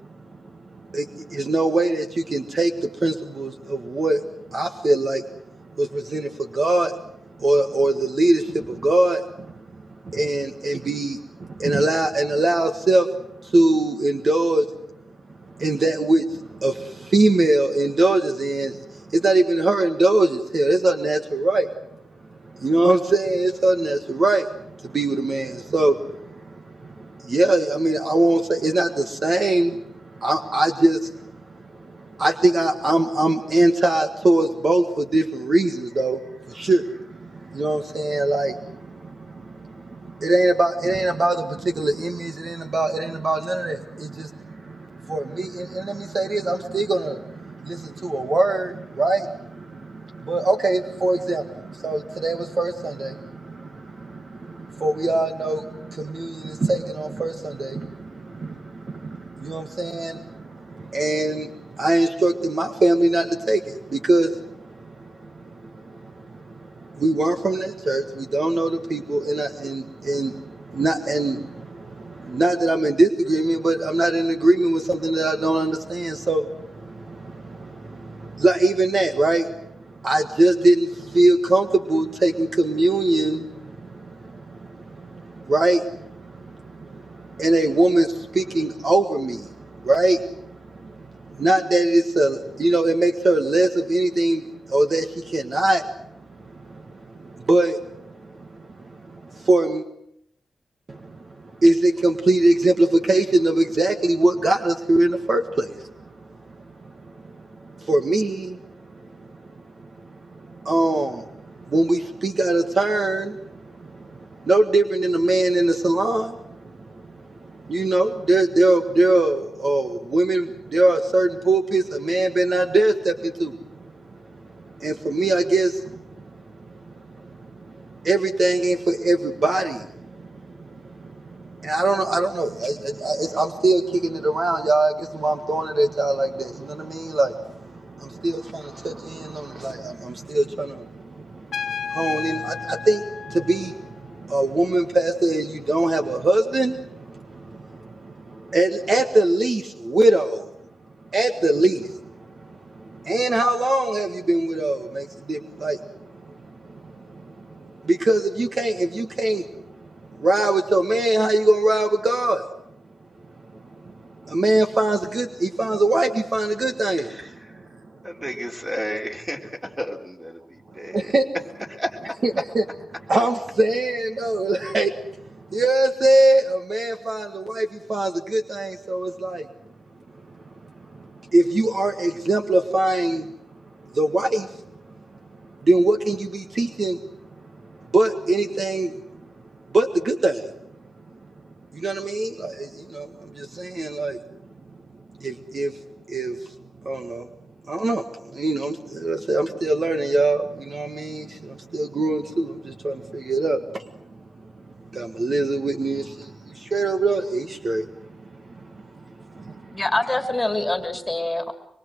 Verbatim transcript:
There's no way that you can take the principles of what I feel like was presented for God or or the leadership of God and and be and allow and allow self to indulge in that which a female indulges in. It's not even her indulgence. Hell, it's her natural right. You know what I'm saying? It's her natural right to be with a man. So yeah, I mean, I won't say it's not the same. I, I just, I think I, I'm I'm anti towards both for different reasons, though, for sure. You know what I'm saying? Like, it ain't about it ain't about the particular image. It ain't about it ain't about none of that. It's just for me. And, and let me say this: I'm still gonna listen to a word, right? But okay, for example, so today was First Sunday. For we all know, communion is taken on First Sunday. You know what I'm saying? And I instructed my family not to take it because we weren't from that church. We don't know the people, and I, and and not and not that I'm in disagreement, but I'm not in agreement with something that I don't understand. So, like even that, right? I just didn't feel comfortable taking communion, right? And a woman speaking over me, right? Not that it's a, you know, it makes her less of anything or that she cannot, but for me, it's a complete exemplification of exactly what got us here in the first place. For me, um, when we speak out of turn, no different than a man in the salon. You know, there, there, there are uh, women, there are certain pulpits a man better not dare step into. And for me, I guess, everything ain't for everybody. And I don't know, I don't know. I, I, it's, I'm still kicking it around, y'all. I guess why I'm throwing it at y'all like that. You know what I mean? Like, I'm still trying to touch in on it. Like, I'm, I'm still trying to hone in. I, I think to be a woman pastor and you don't have a husband, at, at the least, widow. At the least. And how long have you been widowed makes a difference. Like, because if you can't, if you can't ride with your man, how you gonna ride with God? A man finds a good, he finds a wife, he finds a good thing. That nigga say, husband better be dead. I'm saying though, like, you know what I'm saying? A man finds a wife, he finds a good thing. So it's like, if you are exemplifying the wife, then what can you be teaching but anything but the good thing? You know what I mean? Like, you know, I'm just saying, like, if, if, if, I don't know, I don't know. You know, I'm still, I'm still learning, y'all. You know what I mean? Shit, I'm still growing too. I'm just trying to figure it out. Got my lizard with me and shit. You straight over there? Yeah, you straight. Yeah, I definitely understand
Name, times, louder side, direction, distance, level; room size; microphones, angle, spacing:
voice 1, 0.7-5.2 5.6-13.1 13.4-14.7 15.5-21.7 22.3-99.9 100.9-150.5 151.1-162.5 163.5-167.1 167.5-167.8 170.9-171.3 172.5-172.6 173.1-179.5 180.6-183.3 183.8-184.7 185.6-187.0 187.7-189.2 189.7-190.5 191.7-194.4 195.2-195.7 196.1-196.4 196.8-197.3 197.6-203.8 204.9-209.8, right 2 dB, 40° right, 1.7 m, -23 dB
Trumpet, 141.5-144.2, left 7 dB, 75° left, 1.1 m, -32 dB
voice 2, 167.0-167.6 168.0-171.2 171.7-172.0, equal, 15° right, 3.7 m, -32 dB
voice 3, 209.7-211.5, left 2 dB, 10° left, 2.8 m, -24 dB
24.5 x 23.0 x 8.0 m
wide cardioid pair, 140°, 0 cm